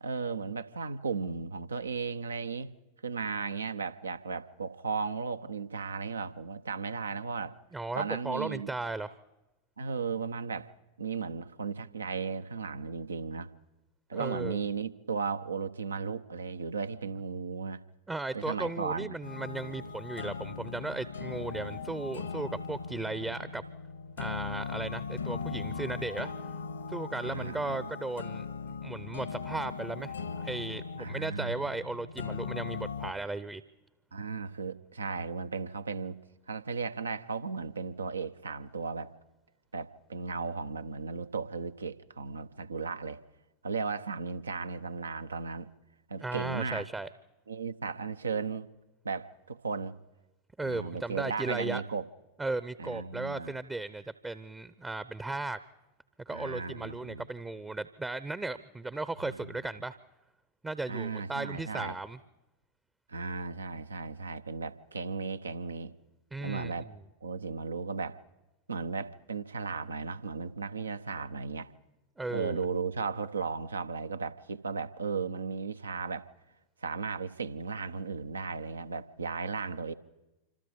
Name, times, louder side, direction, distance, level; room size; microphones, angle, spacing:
voice 1, 0.0-2.7 3.0-7.6 7.9-8.7 9.8-10.7 11.0-13.5 14.1-17.8 18.3-19.1 27.2-27.9 31.0-31.7 34.1-36.2 36.5-39.1 39.7-43.2 43.6-45.7 46.1-46.9 47.5-48.7 49.0-50.0 50.6-52.1 52.8-53.5 56.3-57.2 59.2-59.6 60.9-62.0 63.1-65.9 66.4-66.9 67.2-68.2 68.7-71.7 72.3-76.3 76.8-79.9, right 5 dB, 75° right, 0.9 m, -35 dB
voice 2, 7.7-9.1 14.1-14.6 18.1-23.6 24.2-26.3 26.9-33.6 46.2-47.1 50.6-51.8 52.4-55.6 56.3-60.0 60.6-62.2 66.3-66.9 72.2-72.6, right 2 dB, 10° right, 0.8 m, -36 dB
sound 1, 19.2-33.1, left 5 dB, 75° left, 1.5 m, -39 dB
27.0 x 26.0 x 5.2 m
figure-of-eight pair, 90°, 0 cm